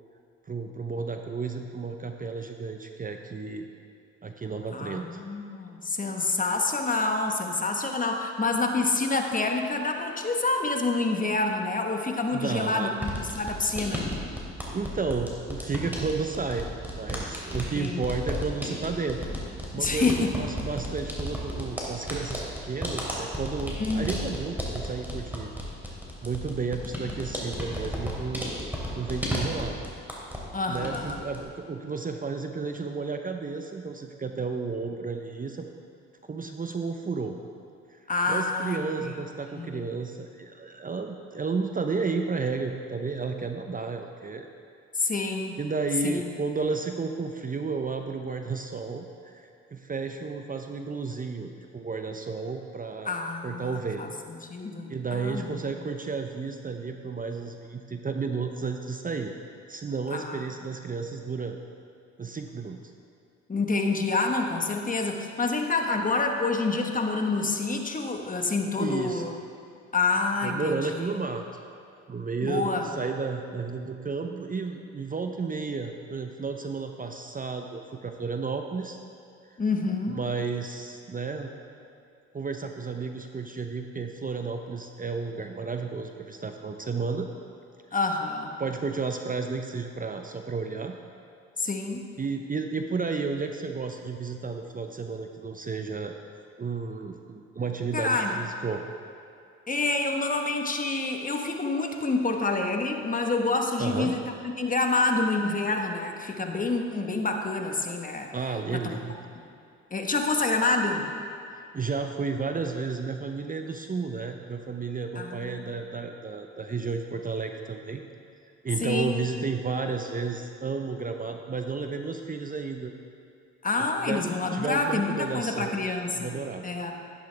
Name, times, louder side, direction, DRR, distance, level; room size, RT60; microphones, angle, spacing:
voice 1, 0.5-3.6 4.2-5.2 12.3-12.9 14.4-16.7 17.0-19.2 19.7-25.5 26.2-28.5 28.9-29.8 30.7-35.7 36.2-37.4 37.9-38.0 38.3-44.5 45.6-53.2 53.4-54.0 54.9-59.3 59.7-61.6 62.2-62.8 68.8-69.2 70.4-71.4 72.1-79.0 80.1-81.5 82.3-87.3 88.6-90.9 92.2-96.2 96.6-98.8 103.8-104.1 108.3-109.2 111.5-118.0 118.6-122.9 124.1-125.8 126.1-126.6, right 4 dB, 25° right, 5 dB, 0.8 m, -32 dB
voice 2, 4.7-14.1 17.7-18.1 19.8-20.3 23.8-24.1 30.5-31.2 38.1-39.2 39.5-39.9 44.9-45.6 46.0-46.3 53.0-54.1 54.5-55.5 60.1-60.4 63.5-69.3 69.9-71.1 72.4-72.9 79.6-80.1 87.9-88.5 91.6-92.0 97.9-98.4 99.7-104.3 104.6-108.3 108.7-108.8 109.9-111.1 115.1-115.8 118.8-119.2 123.6-126.4 126.6-126.9, left 3 dB, 25° left, 3 dB, 1.3 m, -27 dB
sound 1, 13.0-30.5 30.7-31.4, equal, 5° right, 2.9 m, -34 dB
11.5 x 10.5 x 3.4 m, 2.4 s
supercardioid pair, 60°, 31 cm